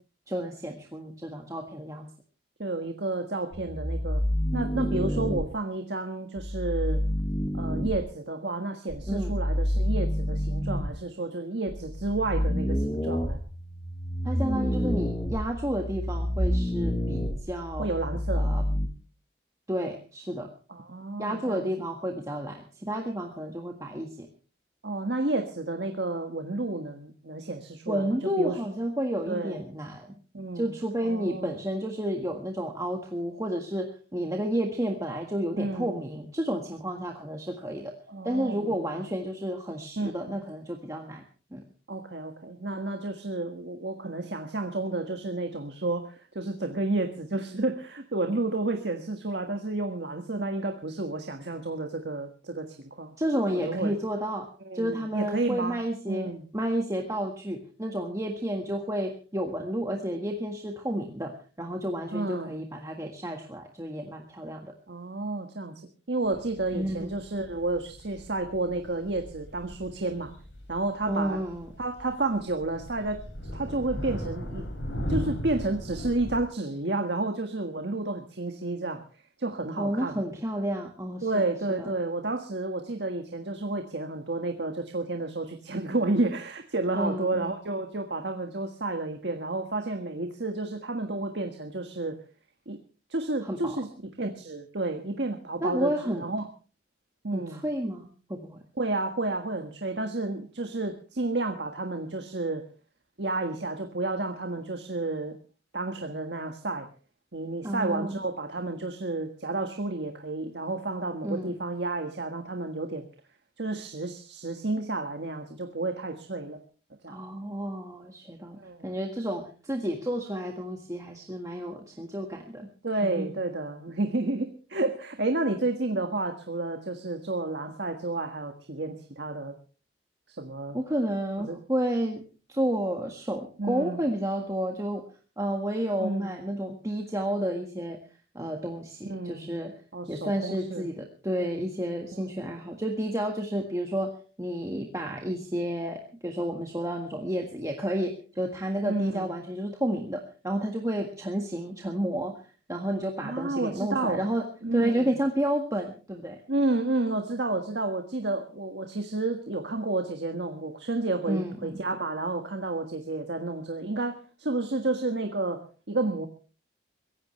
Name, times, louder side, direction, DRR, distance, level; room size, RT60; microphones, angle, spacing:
voice 1, 0.3-2.1 9.1-9.3 14.2-17.9 18.4-18.6 19.7-20.5 21.2-24.3 27.9-30.1 30.5-37.9 38.2-41.2 41.5-41.6 53.2-54.5 54.7-61.3 61.6-64.7 66.7-67.1 71.1-71.7 79.8-81.9 86.9-87.5 93.4-93.8 95.6-96.3 97.3-98.6 107.6-108.2 111.2-111.5 117.1-122.7 123.0-123.3 130.7-132.2 132.5-135.0 135.4-138.0 138.3-139.7 140.1-144.1 144.4-154.4 154.7-156.4 161.3-161.8, equal, 15° right, 1 dB, 1.6 m, -31 dB
voice 2, 2.6-4.2 4.5-7.0 7.5-13.4 17.8-18.5 20.7-21.7 24.8-28.6 29.3-29.6 30.3-30.7 31.0-31.6 35.5-36.0 38.1-39.0 40.0-40.4 41.9-53.1 53.6-53.9 54.6-55.8 56.1-56.4 62.1-62.5 64.9-65.8 66.1-70.3 70.7-71.4 71.8-73.2 73.5-74.6 75.1-79.0 79.4-80.2 81.2-92.2 92.7-92.8 93.1-96.5 97.2-97.6 98.8-102.6 103.2-105.4 105.7-106.9 107.3-113.1 113.6-116.6 117.0-117.2 118.6-118.9 122.8-129.6 130.3-130.8 131.4-131.6 133.6-134.0 136.0-136.3 139.0-139.4 139.9-140.9 142.1-142.3 148.8-149.3 153.2-154.2 154.6-155.1 156.5-166.3, right 2 dB, 65° right, 5 dB, 1.6 m, -31 dB
sound 1, 3.5-5.4 6.4-8.0 8.9-10.9 11.7-18.9, equal, 15° left, 1.6 m, -28 dB
sound 2, 66.2-76.4, equal, 80° left, 7.2 m, -38 dB
23.0 x 17.0 x 3.2 m, 0.37 s
head